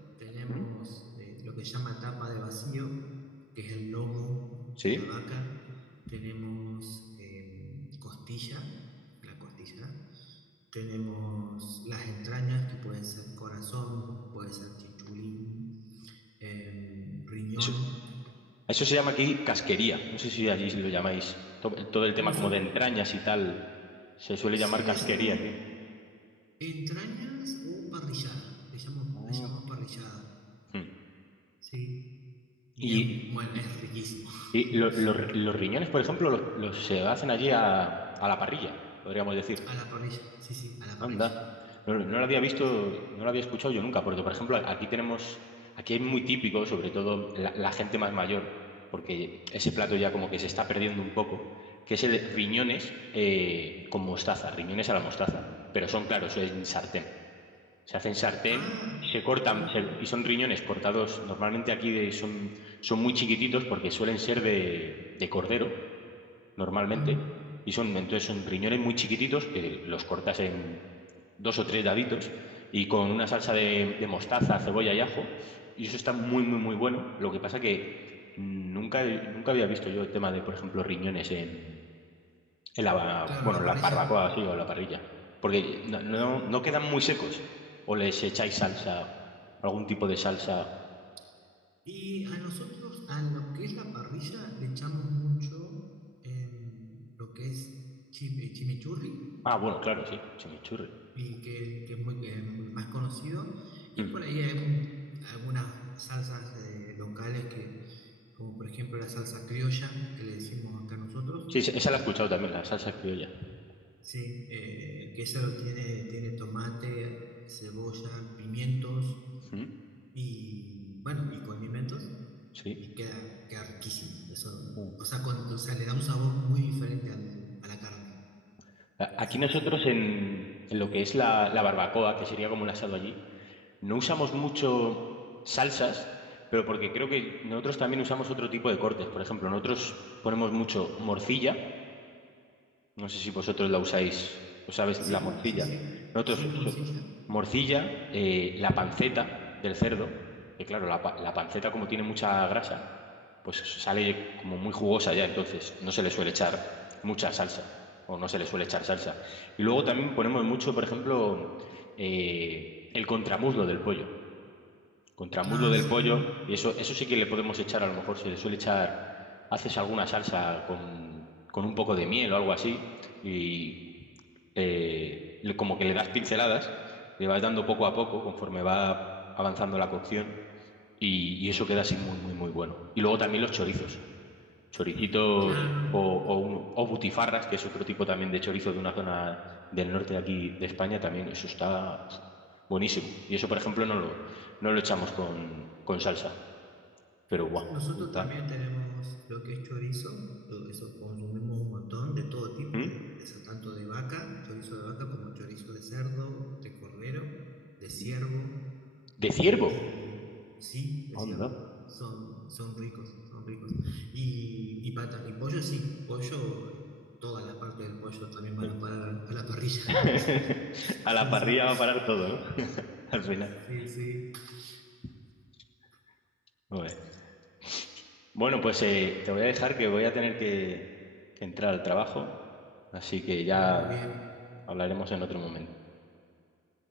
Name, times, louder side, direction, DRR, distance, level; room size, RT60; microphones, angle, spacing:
voice 1, 0.2-3.0 3.6-5.6 6.1-8.7 9.2-10.4 10.7-17.9 18.2-18.3 22.2-22.6 24.6-25.5 26.6-30.2 31.6-32.1 32.8-35.0 39.7-41.3 42.6-42.7 58.5-59.0 59.5-59.9 66.9-67.3 83.3-84.1 86.2-86.3 91.2-91.3 91.8-95.8 96.2-97.7 98.1-99.3 101.1-111.6 114.0-117.2 117.5-119.2 120.1-122.1 122.8-128.1 129.4-129.7 145.0-145.9 146.3-147.1 165.4-166.2 185.4-186.0 197.7-207.3 207.8-208.6 209.7-210.3 210.6-211.6 211.9-216.9 217.2-220.3 220.8-222.3 223.7-224.8 233.5-234.2, right 1 dB, 70° right, 5 dB, 3.2 m, -37 dB
voice 2, 18.7-21.3 21.6-23.6 24.2-25.5 29.2-29.5 30.7-30.9 32.8-33.1 34.5-37.9 38.2-38.7 39.0-39.6 41.0-41.3 41.9-45.4 45.8-48.5 48.9-55.4 55.7-57.0 57.9-58.7 59.0-65.7 66.6-67.1 67.7-70.8 71.4-77.8 78.4-81.8 82.7-85.0 85.4-87.4 87.9-89.1 89.6-90.7 99.4-100.9 104.0-104.1 111.5-113.3 119.5-119.7 122.5-122.8 124.8-124.9 129.0-130.4 130.7-135.0 135.4-139.9 140.2-141.6 143.0-144.4 144.7-145.7 146.1-146.5 147.3-149.3 149.6-150.1 150.7-152.8 153.4-156.6 157.0-157.7 158.1-162.7 162.9-164.1 165.2-166.2 166.5-168.9 169.5-171.2 171.5-172.8 173.2-173.7 174.6-175.2 175.4-179.0 179.4-180.3 181.0-184.0 184.7-185.6 185.9-189.4 189.7-192.2 192.7-196.3 197.3-197.6 198.1-198.3 202.7-202.9 208.0-208.1 209.2-209.7 211.1-211.5 213.7-213.8 218.6-218.7 219.9-220.4 220.7-222.8 223.1-223.5 226.7-226.9 227.6-227.9 228.3-230.8 231.4-232.3 232.9-233.9 234.7-235.7, left 2 dB, 25° left, 7 dB, 1.2 m, -29 dB
30.0 x 17.5 x 9.6 m, 2.3 s
head